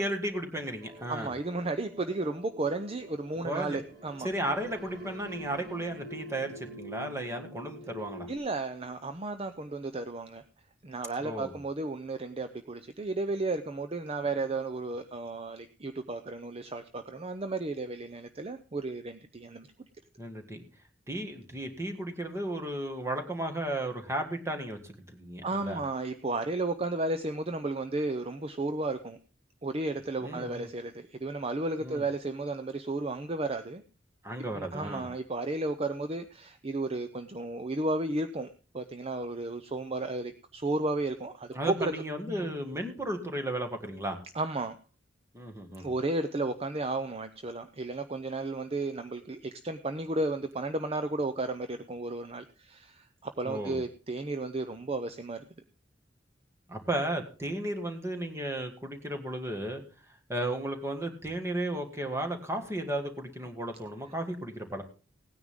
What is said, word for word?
ஏழு டீ குடிப்பேங்கிறீங்க. ஆமா, இது முன்னாடி இப்போதைக்கு ரொம்ப குறைஞ்சி ஒரு மூணு நாள். சரி, அறையில குடிப்பேன்னா நீங்க அறைக்குள்ளேயே அந்த டீ தயாரிச்சிருக்கீங்களா இல்ல யாரும் கொண்டு வந்து தருவாங்களா? இல்ல, நான் அம்மா தான் கொண்டு வந்து தருவாங்க. நான் வேலை பார்க்கும்போது ஒன்று ரெண்டு அப்படி குடிச்சிட்டு, இடைவெளியாக இருக்கும் போது நான் வேறு ஏதாவது ஒரு லைக் யூடியூப் பார்க்குறேனோ இல்லை ஷார்ட்ஸ் பார்க்குறேனோ அந்த மாதிரி இடைவெளி நேரத்தில் ஒரு ரெண்டு டீ அந்த மாதிரி குடிக்கிறது. ரெண்டு டீ டீ டீ டீ குடிக்கிறது ஒரு வழக்கமாக ஒரு ஹேபிட்டாக நீங்கள் வச்சுக்கிட்டு இருக்கீங்க. ஆமாம், இப்போது அறையில் உட்காந்து வேலை செய்யும் போது நம்மளுக்கு வந்து ரொம்ப சோர்வாக இருக்கும். ஒரே இடத்துல உட்காந்து வேலை செய்கிறது. இதுவே நம்ம அலுவலகத்தில் வேலை செய்யும் போது அந்த மாதிரி சோர்வு அங்கே வராது. அங்கே வராது. ஆமாம், இப்போ அறையில் உட்காரும் போது இது ஒரு கொஞ்சம் இதுவாகவே இருக்கும். பார்த்தீங்கன்னா ஒரு சோம்பா சோர்வாகவே இருக்கும். அது நீங்கள் வந்து மென்பொருள் துறையில் வேலை பார்க்குறீங்களா? ஆமாம், ஒரே இடத்துல உட்காந்தே ஆகணும் ஆக்சுவலாக. இல்லைன்னா கொஞ்ச நாள் வந்து நம்மளுக்கு எக்ஸ்டெண்ட் பண்ணி கூட வந்து பன்னெண்டு மணி நேரம் கூட உட்கார மாதிரி இருக்கும் ஒரு ஒரு நாள். அப்போல்லாம் வந்து தேநீர் வந்து ரொம்ப அவசியமாக இருக்குது. அப்போ தேநீர் வந்து நீங்கள் குடிக்கிற பொழுது உங்களுக்கு வந்து தேநீரே ஓகேவா இல்லை காஃபி ஏதாவது குடிக்கணும் போல தோணுமா? காஃபி குடிக்கிற பழக்கம்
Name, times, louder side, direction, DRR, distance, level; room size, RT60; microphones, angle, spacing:
voice 1, 0.0-1.3 3.4-3.8 4.2-8.3 11.2-11.5 20.2-20.6 21.1-25.8 30.2-30.7 31.8-32.0 34.2-35.1 41.5-44.2 45.3-45.9 53.5-53.8 56.7-59.8 60.3-64.8, right 1 dB, 15° right, 4 dB, 1.9 m, -34 dB
sound 1, 0.8-8.4, equal, 60° right, 5.1 m, -47 dB
voice 2, 1.1-4.3 8.3-10.4 10.8-19.7 25.4-29.2 29.6-33.8 34.5-41.9 42.3-42.5 44.3-44.8 45.8-55.4, right 2 dB, 35° right, 10 dB, 0.6 m, -33 dB
18.0 x 9.7 x 3.7 m, 0.34 s
head